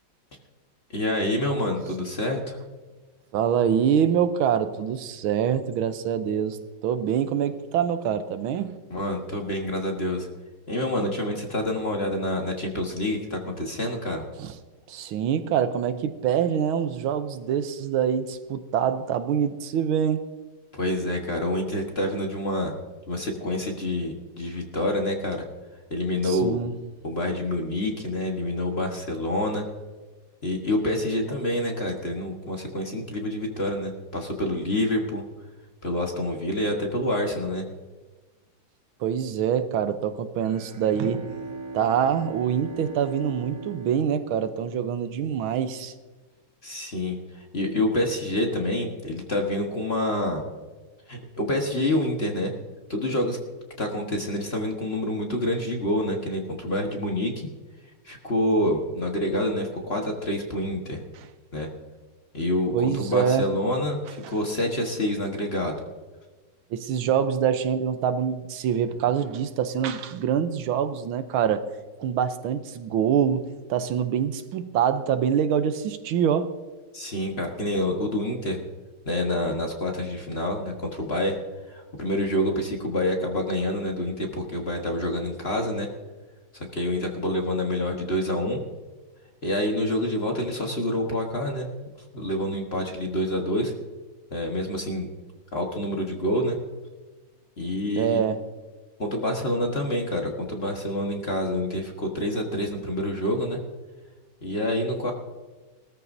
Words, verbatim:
E aí, meu mano, tudo certo? Fala aí, meu caro, tudo certo, graças a Deus. Tô bem, como é que tu tá, meu caro? Tá bem? Mano, tô bem, graças a Deus. E meu mano, ultimamente você tá dando uma olhada na, na Champions League que tá acontecendo, cara? Sim, cara, como é que perde, né? Uns jogos desses daí disputados, tá bonito de se ver, hein? Pois é, cara, o Inter que tá vindo de uma, de uma sequência de, de vitória, né, cara? Eliminou Sim, o, o Bayern de Munique, né? Eliminou o Barcelona. E, e o P S G também, né, cara? Que teve um- uma sequência incrível de vitória, né? Passou pelo Liverpool, pelo Aston Villa e até pelo Arsenal, né? pois é, cara, eu tô acompanhando isso daí. Tá, o Inter tá vindo muito bem, né, cara? Tão jogando demais. Sim. E, e o P S G também, ele tá vindo com uma. O P S G e o Inter, né? Todos os jogos que tá acontecendo, eles estão vindo com um número muito grande de gol, né? Que nem contra o Bayern de Munique. Ficou no agregado, né? Ficou quatro a três pro Inter, né? E o contra o Pois é, Barcelona ficou sete a seis no agregado. esses jogos da Champions tá bonito de se ver por causa disso, tá sendo grandes jogos, né, cara? Com bastantes gols, tá sendo bem disputado, tá bem legal de assistir, ó. Sim, cara, que nem o, o do Inter, né? Na- nas quartas de final, né? Contra o Bayern. O primeiro jogo eu pensei que o Bayern ia acabar ganhando, né? Do Inter, porque o Bayern tava jogando em casa, né? Só que aí o Inter acabou levando a melhor de dois a um. E aí no jogo de volta ele só segurou o placar, né? Levando um empate ali dois a dois, é, mesmo assim, alto número de gol, né? E É, contra o Barcelona também, cara. Contra o Barcelona em casa, o Inter ficou três a três no primeiro jogo, né? E aí no quarto.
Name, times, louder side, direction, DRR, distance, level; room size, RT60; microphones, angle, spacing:
voice 1, 0.9-2.6 8.9-10.3 10.7-14.2 20.7-22.7 23.1-25.4 25.9-26.6 27.0-29.6 30.4-35.2 35.8-37.6 46.6-50.4 51.1-52.5 52.9-53.4 53.8-57.5 58.0-61.0 61.5-61.7 62.3-64.0 64.3-65.8 76.9-78.6 79.0-81.4 81.7-85.9 86.7-88.6 89.4-91.7 92.1-93.7 94.3-95.1 95.5-96.6 97.6-98.2 99.0-103.6 104.4-105.1, left 1 dB, 35° left, 1 dB, 1.4 m, -27 dB
voice 2, 3.3-8.7 14.4-14.5 14.9-20.2 26.2-26.8 39.0-41.3 41.7-45.9 62.7-63.4 64.2-64.3 66.7-71.6 72.0-76.5 98.0-98.4, right 8 dB, 80° right, 10 dB, 1.6 m, -25 dB
Bowed string instrument, 40.3-45.2, right 3 dB, 45° right, 1.7 m, -39 dB
20.0 x 13.5 x 2.7 m, 1.3 s
omnidirectional pair, 2.3 m